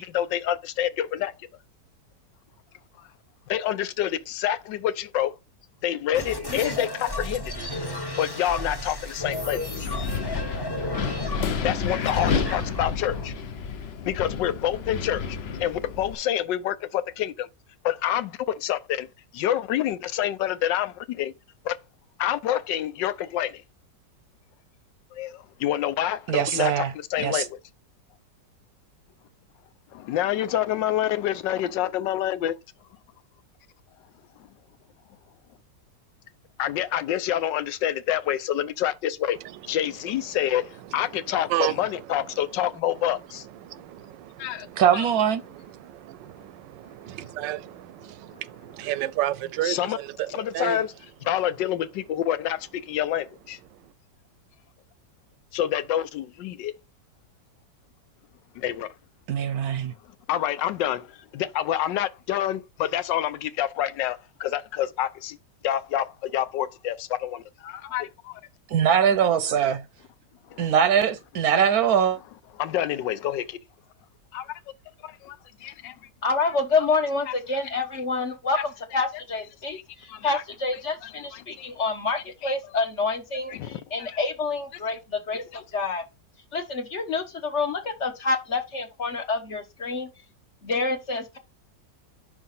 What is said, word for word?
even though they understand your vernacular. They understood exactly what you wrote. They read it and they comprehended it. But y'all not talking the same language. That's one of the hardest parts about church. Because we're both in church and we're both saying we're working for the kingdom. But I'm doing something. You're reading the same letter that I'm reading, but I'm working, you're complaining. You want to know why? Yes, we're not talking the same yes. language. Now you're talking my language. Now you're talking my language. I guess, I guess y'all don't understand it that way, so let me try it this way. Jay-Z said, I can talk more money talk, so talk more bucks. Come on. Him and Prophet Drake. Some of, the, some of the times, y'all are dealing with people who are not speaking your language. So that those who read it may run. May run. All right, I'm done. Well, I'm not done, but that's all I'm going to give y'all right now, because I, because I can see y'all, y'all, y'all bored to death, so I don't want to. Not at all, sir. Not at, not at all. I'm done anyways. Go ahead, Kitty. All right, well, good morning once again, everyone. Welcome to Pastor J Speaks. Pastor J just finished speaking on Marketplace Anointing, Enabling grace, the Grace of God. Listen, if you're new to the room, look at the top left-hand corner of your screen. There it says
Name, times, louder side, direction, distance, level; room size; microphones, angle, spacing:
voice 1, 0.0-1.3 3.5-5.4 5.8-7.5 8.2-9.9 11.6-13.3 14.0-17.5 17.8-19.1 19.3-21.3 21.6-21.8 22.2-23.6 25.1-27.6 29.9-32.5 36.6-39.4 39.7-43.5 44.4-44.7 44.9-45.0 49.6-50.0 50.3-50.9 51.2-53.6 55.5-56.7 58.5-58.9 60.3-65.4 65.6-68.4 69.5-69.6 70.5-70.6 72.6-73.6 74.3-74.5 75.0-76.0 76.4-76.5 77.3-77.4 78.6-78.7 80.1-80.4 81.0-81.7 82.4-82.5 83.5-84.2 85.3-85.4, left 11 dB, 85° left, 1.4 m, -27 dB
sound 1, 6.1-14.3, left 1 dB, 20° left, 0.8 m, -33 dB
Wind, 9.3-16.2, left 6 dB, 65° left, 0.6 m, -31 dB
voice 2, 26.3-26.9 27.2-27.4 44.8-45.4 59.3-59.9 68.7-69.8 70.6-72.2, right 8 dB, 70° right, 1.0 m, -21 dB
voice 3, 40.9-42.4 43.0-43.1 43.4-44.8 45.4-50.8 53.8-53.9, right 14 dB, 85° right, 1.3 m, -33 dB
voice 4, 76.2-86.0 86.5-90.1 90.6-91.4, left 3 dB, 45° left, 1.2 m, -28 dB
5.7 x 4.5 x 4.2 m
omnidirectional pair, 1.9 m